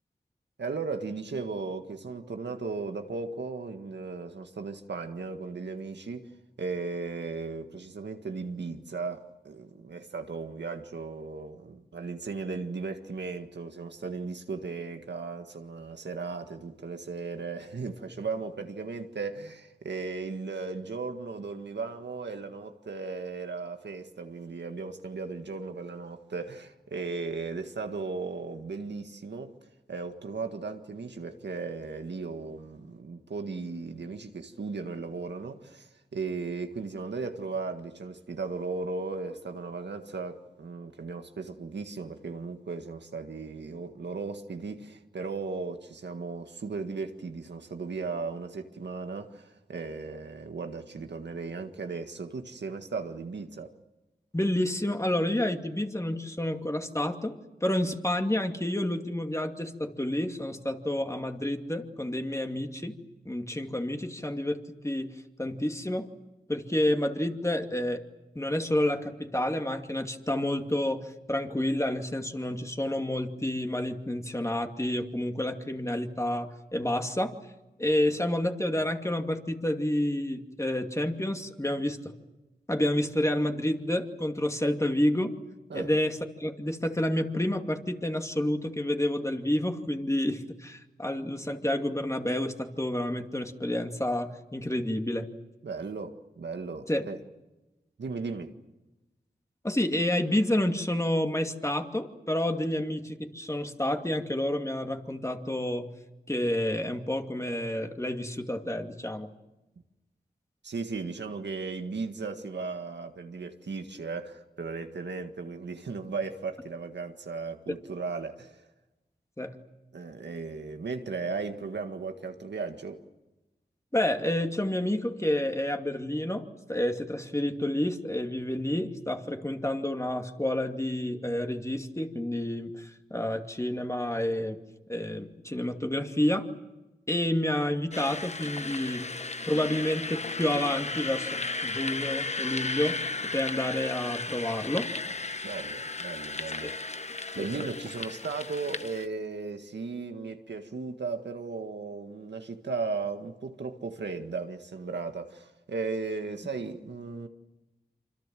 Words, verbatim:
E allora ti dicevo che sono tornato da poco, in- sono stato in Spagna con degli amici, eh, precisamente di Ibiza. Eh, È stato un viaggio all'insegna del divertimento, siamo stati in discoteca, insomma, serate tutte le sere. Facevamo praticamente eh, il giorno dormivamo e la notte era festa, quindi abbiamo scambiato il giorno per la notte ed è stato bellissimo. Eh, ho trovato tanti amici perché lì ho un po' di, di amici che studiano e lavorano e quindi siamo andati a trovarli, ci hanno ospitato loro, è stata una vacanza mh, che abbiamo speso pochissimo perché comunque siamo stati o- loro ospiti, però ci siamo super divertiti, sono stato via una settimana, e guarda, ci ritornerei anche adesso. Tu ci sei mai stato ad Ibiza? Bellissimo. Allora, io a Ibiza non ci sono ancora stato, però in Spagna anche io l'ultimo viaggio è stato lì, sono stato a Madrid con dei miei amici, mm, cinque amici, ci siamo divertiti tantissimo perché Madrid eh, non è solo la capitale, ma anche una città molto tranquilla, nel senso non ci sono molti malintenzionati o comunque la criminalità è bassa. E siamo andati a vedere anche una partita di eh, Champions, abbiamo visto Abbiamo visto Real Madrid contro Celta Vigo ed Ah. è stata, ed è stata la mia prima partita in assoluto che vedevo dal vivo, quindi al Santiago Bernabéu è stata veramente un'esperienza incredibile. Bello, bello. Cioè, Eh, dimmi, dimmi. ah sì, e a Ibiza non ci sono mai stato, però ho degli amici che ci sono stati, anche loro mi hanno raccontato che è un po' come l'hai vissuta te, diciamo. Sì, sì, diciamo che Ibiza si va per divertirci, eh, prevalentemente, quindi non vai a farti la vacanza Sì, culturale. sì. Eh, e- mentre hai in programma qualche altro viaggio? Beh, eh, c'è un mio amico che è a Berlino, sta- eh, si è trasferito lì st- e vive lì, sta frequentando una scuola di eh, registi, quindi eh, cinema e e cinematografia, e mi ha invitato, quindi probabilmente più avanti, verso giugno o luglio, potrei andare a trovarlo. Bello, bello, Sì, bello. sì, sì. Berlino ci sono stato e sì, mi è piaciuta, però una città un po' troppo fredda mi è sembrata. Eh, sai, mh,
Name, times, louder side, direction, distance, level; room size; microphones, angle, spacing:
voice 1, 0.6-6.3 6.6-29.6 29.9-53.7 85.7-85.9 95.6-97.2 98.0-98.5 110.6-118.6 119.9-123.0 145.1-146.9 147.4-157.3, right 4 dB, 80° right, 1.8 m, -36 dB
voice 2, 54.3-62.9 63.2-66.1 66.5-68.0 68.3-77.3 77.8-82.1 82.7-85.3 85.7-95.3 96.9-97.0 99.6-105.9 106.3-109.3 119.4-119.6 123.9-134.6 134.9-136.5 137.1-139.0 139.5-144.9 147.4-147.5, left 1 dB, 15° left, 2.5 m, -29 dB
sound 1, 137.9-149.1, left 3 dB, 40° left, 1.1 m, -35 dB
26.5 x 26.0 x 7.6 m
wide cardioid pair, 60°, 18 cm